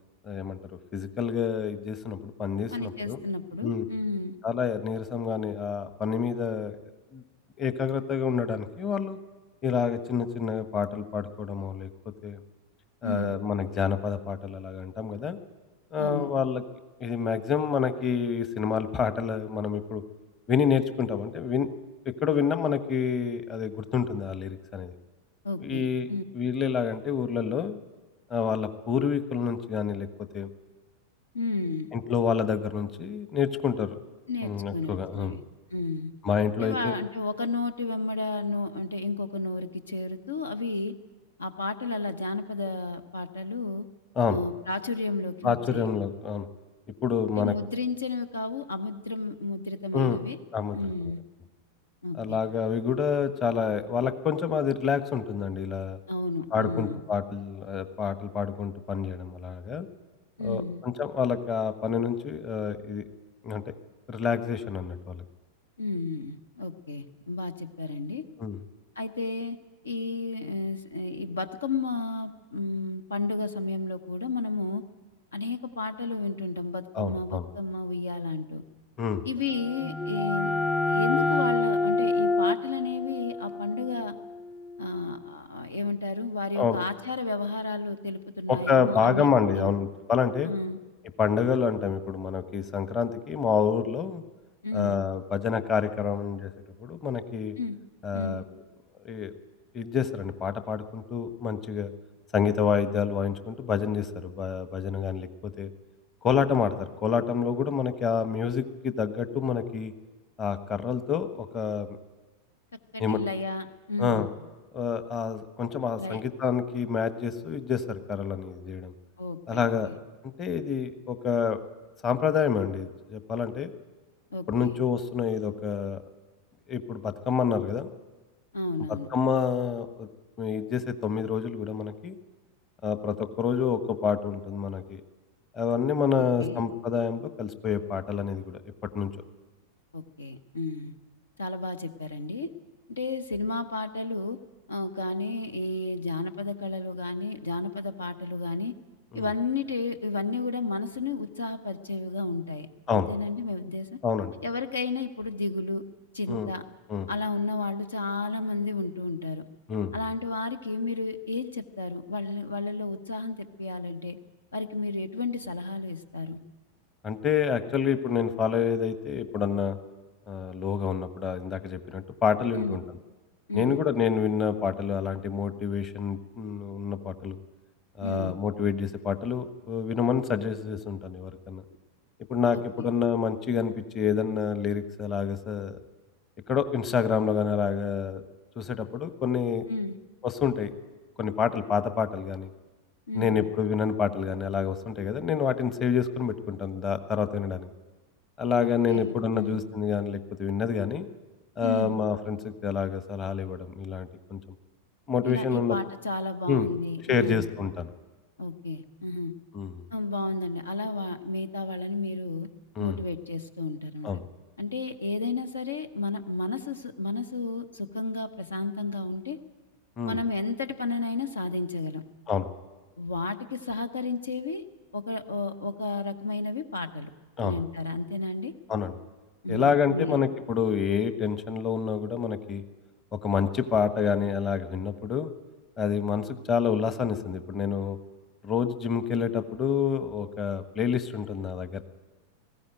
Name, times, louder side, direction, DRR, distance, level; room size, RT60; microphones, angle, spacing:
voice 1, 0.2-0.6 0.9-3.2 3.6-3.8 4.4-6.8 7.1-7.2 7.6-9.2 9.6-11.9 12.2-12.4 13.0-15.4 15.9-16.6 17.0-20.0 20.5-21.7 22.2-24.9 25.6-26.1 26.3-27.8 28.3-30.1 30.3-30.5 31.9-33.9 34.4-35.3 36.2-36.9 44.2-44.4 45.4-46.5 47.0-47.5 49.9-50.2 50.5-50.8 52.2-56.0 56.5-59.9 60.4-63.0 63.4-63.7 64.1-65.2 68.4-68.6 76.9-77.4 79.0-79.2 86.5-86.8 88.5-90.5 91.2-94.2 94.7-96.5 96.8-97.5 98.0-98.6 99.0-99.3 99.7-101.9 102.3-105.7 106.2-109.9 110.4-111.9 113.0-113.2 114.0-114.3 114.7-118.9 119.5-119.9 120.4-121.6 122.0-123.7 124.5-126.0 126.7-127.9 129.1-130.1 130.4-132.2 132.8-135.0 135.5-138.6 138.9-139.1 149.1-149.3 152.9-153.1 154.0-154.3 156.3-156.5 156.9-157.1 159.7-159.9 167.0-169.8 170.3-172.8 173.5-177.4 178.0-181.6 182.3-185.8 186.5-188.2 188.5-189.6 190.2-190.7 191.2-192.5 193.1-197.7 198.4-201.1 201.6-202.4 202.6-204.4 205.1-205.8 206.5-206.7 207.1-207.9 209.5-209.8 212.8-213.0 214.0-214.2 220.0-220.2 222.3-222.5 227.4-227.6 228.7-228.9 229.5-232.6 233.2-235.3 235.8-238.0 238.4-241.8, left 7 dB, 25° left, 10 dB, 1.3 m, -28 dB
voice 2, 2.7-4.3 13.0-13.4 16.0-16.3 25.4-26.2 31.3-31.9 34.3-35.4 35.7-36.1 36.6-40.9 41.4-43.8 44.3-45.9 47.4-50.4 50.7-51.2 52.0-52.4 56.1-57.0 60.4-60.8 65.8-68.2 69.0-69.6 69.8-74.8 75.3-78.6 79.2-80.5 80.8-84.2 84.8-89.7 90.4-90.8 94.6-94.9 97.6-97.8 98.1-98.4 112.9-114.3 116.0-116.2 119.2-120.0 124.3-124.8 128.5-129.1 136.1-136.6 139.9-140.9 141.4-142.5 142.9-144.4 144.7-148.7 149.1-154.0 154.4-155.8 156.1-156.6 157.1-159.5 159.9-164.2 164.5-166.4 172.5-172.8 173.5-173.8 178.0-178.3 182.5-182.9 189.7-190.0 193.1-193.5 198.6-199.6 201.6-202.0 205.2-207.5 208.4-209.3 209.9-212.5 212.8-214.2 214.6-219.4 220.0-222.0 223.0-224.6 224.9-227.1 227.4-228.5 229.4-230.2, left 3 dB, 75° left, 11 dB, 1.0 m, -32 dB
sound 1, 79.5-85.0, left 3 dB, 10° left, 0.6 m, -28 dB
20.0 x 15.5 x 9.2 m, 1.2 s
figure-of-eight pair, 90°, 0 cm